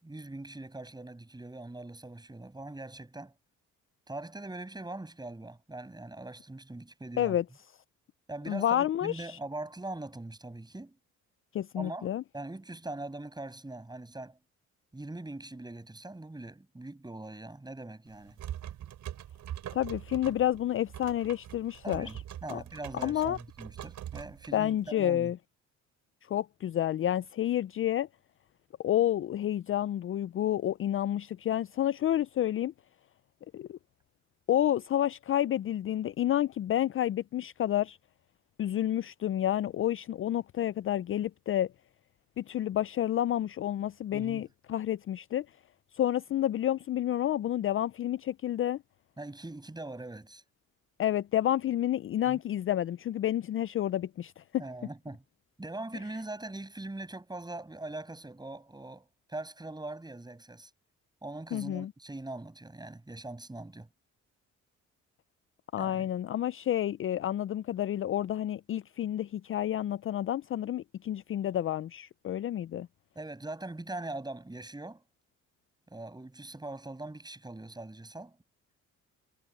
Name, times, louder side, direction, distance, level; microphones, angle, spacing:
voice 1, 0.0-3.3 4.1-7.4 8.3-11.0 11.8-12.1 12.3-14.4 14.9-18.4 21.8-25.3 44.1-44.4 49.2-50.4 52.3-52.4 54.6-55.2 55.6-60.7 61.2-63.9 65.8-66.1 73.2-75.0 75.9-78.4, right 2 dB, 15° right, 7.4 m, -42 dB
voice 2, 8.5-9.4 11.5-12.2 19.7-22.1 22.5-22.6 23.0-23.4 24.5-25.4 26.3-28.1 28.8-32.7 33.5-33.8 34.5-38.0 38.6-41.7 42.4-45.5 45.9-48.8 51.0-54.6 61.5-61.9 65.7-72.9, left 11 dB, 45° left, 0.4 m, -29 dB
sound 1, 18.1-24.9, right 11 dB, 75° right, 5.5 m, -43 dB
cardioid pair, 90°, 30 cm